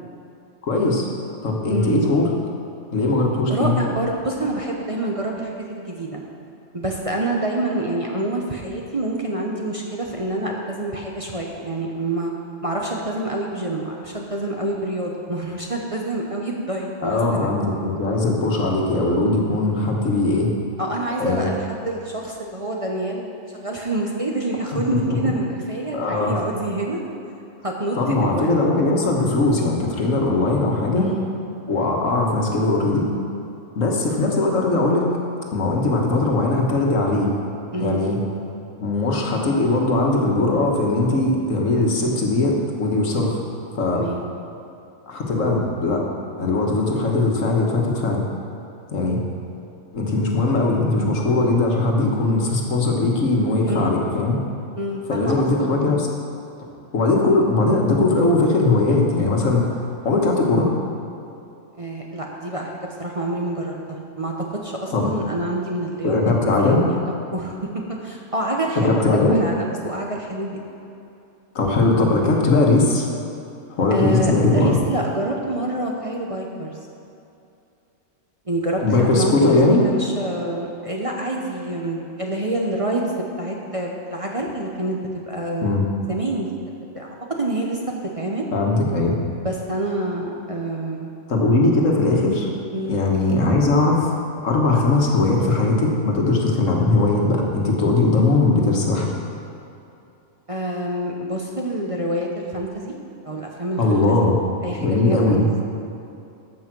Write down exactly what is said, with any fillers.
كويس. طب انت ايه طموحك؟ ليه ما جربتوش تاني؟ رائع برضه. بص انا بحب دايما اجرب الحاجات الجديده، بس انا دايما يعني عموما في حياتي ممكن عندي مشكله في ان انا التزم بحاجه شويه، يعني ما ما اعرفش التزم قوي بجيم، ما اعرفش التزم قوي برياضه، ما اعرفش التزم قوي بدايت اه مثلا. فانت انت عايزه تبوش عليكي او لود يكون حد بيه ايه؟ اه انا عايزه بقى آه الحد الشخص اللي هو دانيال شغال في الموساد اللي ياخدني كده من قفايا تعالي آه خدي هنا طب هتنطي ما هو على فكره ده دلوقتي. ممكن يوصل بفلوس يعني كترينر اونلاين او حاجه، امم. واعرف ناس كده اوريدي. بس في نفس الوقت ارجع اقول لك، ما هو انت بعد فتره معينه هتاخدي عليه امم. يعني. مش هتبقي برضه عندك الجرأة في ان انت تعملي الست ديت ودي يور سيلف. تمام. فهتبقى لا، اللي هو تفضل حاجه تدفعي تدفعي تدفعي يعني. انت مش مهمه قوي، انت مش مشهوره جدا عشان حد يكون سبونسر ليكي ان هو يدفع امم. عليك، فاهم؟ امم فلازم فاهمه انت قصدك. تبقى نفسك. وبعدين كل وبعدين ده كله في الاول وفي الاخر هوايات يعني. مثلا عمرك لعبت كوره؟ آه لا دي بقى حاجه بصراحه عمري ما جربتها، ما اعتقدش طب اصلا انا عندي من اللياقه ركبت الكافيه عجل؟ اني العب كوره. اه عجل حلو ركبت على فكره، عجل؟ انا بسوق عجل حلو جدا. طب حلو. طب ركبت بقى ريس؟ حوار الريس ده آه غريب ريس برضه. لا، جربت مرة كايرو بايكرز، يعني جربت بايكر حاجة سكوتر لطيفة ما يعني؟ كانش آه لا عادي، يعني اللي هي الرايدز بتاعت العجل اللي كانت بتبقى امم زمان دي، كانت بت- اعتقد ان هي لسه بتتعمل. فهمتك، ايوه. بس انا آه طب قولي لي كده في الاخر، م- يعني عايز اعرف اربع خمس هوايات في حياتك ما تقدرش تستغنى عنهم. هوايات بقى انت بتقعدي قدامهم بترسرحي. آم، بص الروايات الفانتزي او الافلام الفانتزي، الله، اي حاجة جميل فيها قوي. فانتزي.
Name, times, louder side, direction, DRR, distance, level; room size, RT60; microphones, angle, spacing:
voice 1, 0.6-1.1 1.4-2.3 2.9-3.8 17.0-20.5 21.2-21.5 24.7-24.8 25.1-25.2 25.9-26.4 27.9-31.1 31.7-33.1 33.7-35.1 35.5-37.3 37.8-38.2 38.8-43.4 43.7-44.1 45.1-46.1 46.4-48.2 48.9-49.2 49.9-54.4 55.1-56.1 56.9-59.7 60.0-60.7 64.9-65.1 66.0-66.8 68.8-69.4 71.5-73.1 73.7-74.8 78.8-79.8 85.6-85.8 88.5-89.1 91.3-92.5 92.9-94.1 94.4-99.1 103.8-104.3 104.8-105.4, left 2 dB, 70° left, 0 dB, 1.7 m, -19 dB
voice 2, 1.7-2.0 3.5-6.2 6.7-12.3 12.6-17.5 20.8-27.0 27.6-28.5 30.9-31.3 37.7-38.0 43.9-44.2 53.7-54.0 54.8-55.5 55.8-56.0 61.8-62.7 63.0-66.4 66.6-70.6 73.9-76.7 78.5-85.7 86.1-86.5 86.9-87.8 88.1-88.4 89.4-91.1 92.7-93.0 100.5-102.9 103.2-104.3 104.6-105.4, right 1 dB, 30° right, -1 dB, 0.8 m, -27 dB
14.0 x 5.6 x 6.0 m, 2.7 s
omnidirectional pair, 1.4 m